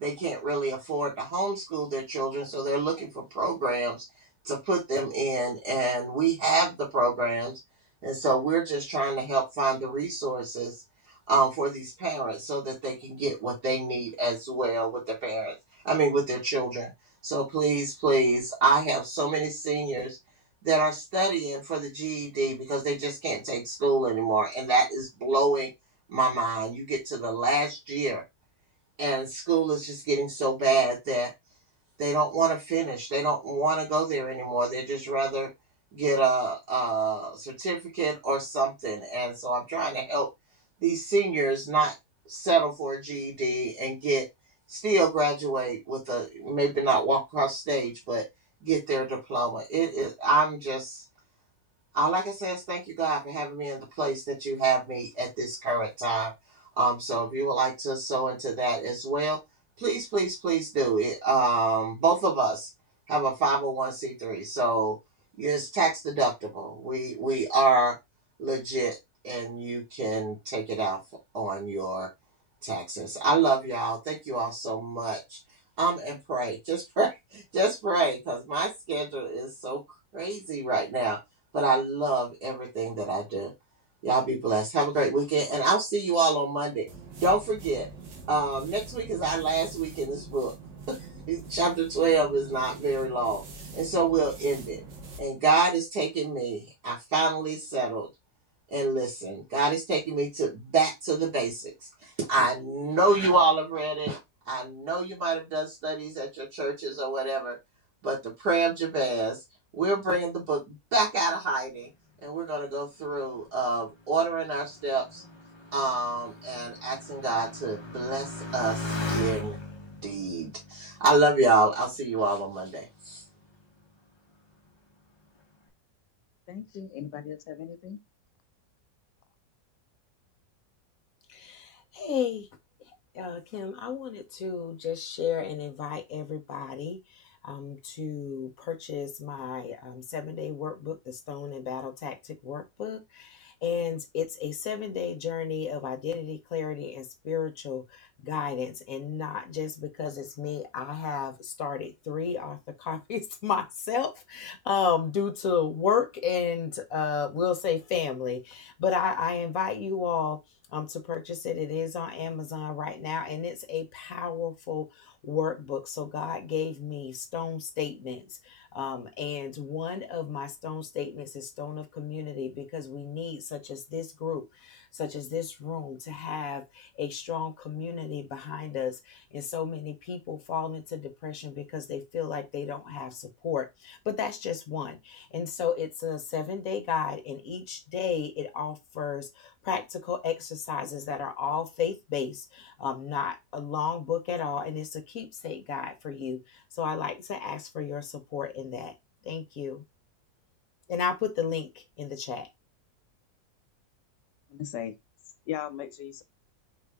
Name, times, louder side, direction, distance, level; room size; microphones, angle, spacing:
voice 1, 0.0-4.1 4.4-7.5 8.0-10.7 11.3-15.5 15.9-16.9 17.2-20.2 20.6-25.7 26.1-28.2 29.0-31.3 32.0-35.5 35.9-40.3 40.8-41.9 42.3-44.2 44.7-48.2 48.6-51.0 51.9-56.3 56.8-59.4 59.8-62.7 63.1-65.0 65.4-67.9 68.4-69.0 69.2-71.0 71.3-72.1 72.6-75.4 75.8-79.8 80.1-81.2 81.5-83.5 84.0-86.8 87.2-87.9 88.3-90.5 90.9-91.0 91.3-93.4 93.7-94.8 95.2-98.1 98.7-101.7 102.0-104.2 104.5-107.6 108.0-109.4 109.7-111.9 112.2-115.2 115.7-119.6 120.0-123.2, right 3 dB, 60° right, 1.9 m, -27 dB
sound 1, 86.9-95.3, right 3 dB, 85° right, 1.8 m, -44 dB
Motorcycle, 113.1-122.1 122.8-123.4, left 2 dB, 25° left, 0.6 m, -38 dB
voice 2, 126.5-128.0 204.5-204.9 205.5-206.2, left 11 dB, 75° left, 1.3 m, -37 dB
voice 3, 131.3-132.5 133.1-160.4 160.7-198.9 199.2-199.8 200.9-202.5, left 7 dB, 55° left, 1.2 m, -32 dB
4.9 x 2.7 x 3.4 m
omnidirectional pair, 1.9 m